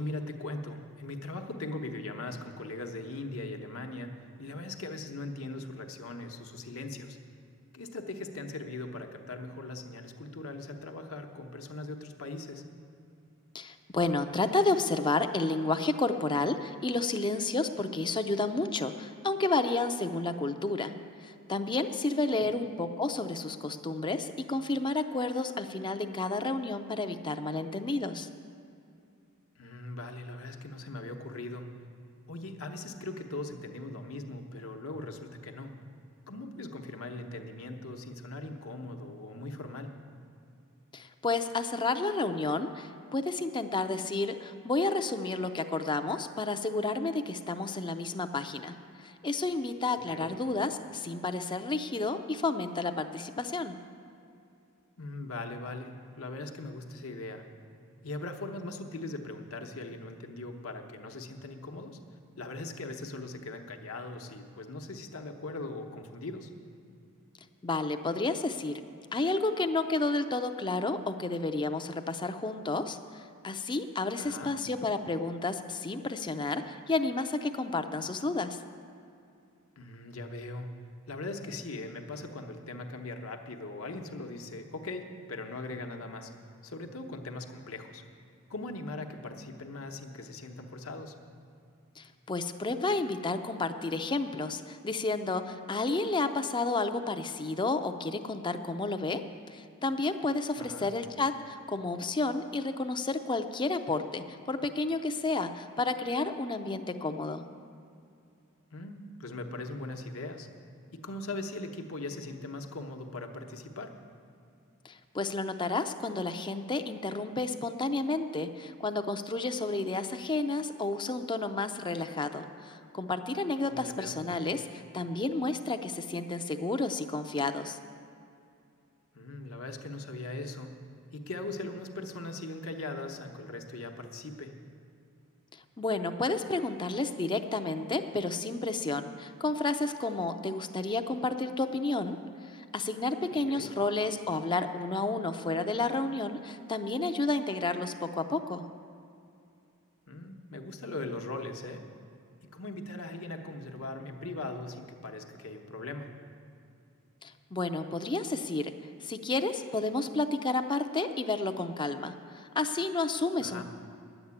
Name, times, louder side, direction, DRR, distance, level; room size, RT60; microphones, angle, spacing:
voice 1, 0.0-7.2 7.7-12.6 22.4-22.5 29.6-31.7 32.3-35.7 36.3-39.9 50.1-50.3 55.0-57.5 58.0-62.0 62.4-66.5 74.2-74.5 79.8-80.7 81.1-86.3 86.6-88.0 88.5-91.1 100.6-100.9 108.7-110.5 110.9-113.9 123.7-124.2 129.1-130.7 131.1-134.5 143.5-143.7 150.1-151.8 152.5-156.1 163.4-163.6, left 2 dB, 70° left, 4 dB, 0.9 m, -40 dB
voice 2, 13.5-20.9 21.2-28.3 40.9-53.8 67.6-68.8 69.1-78.6 92.0-99.2 99.5-107.4 114.8-127.8 135.8-148.6 157.2-158.7 159.0-163.6, left 3 dB, 20° left, 9 dB, 0.5 m, -31 dB
10.5 x 8.0 x 9.7 m, 2.5 s
head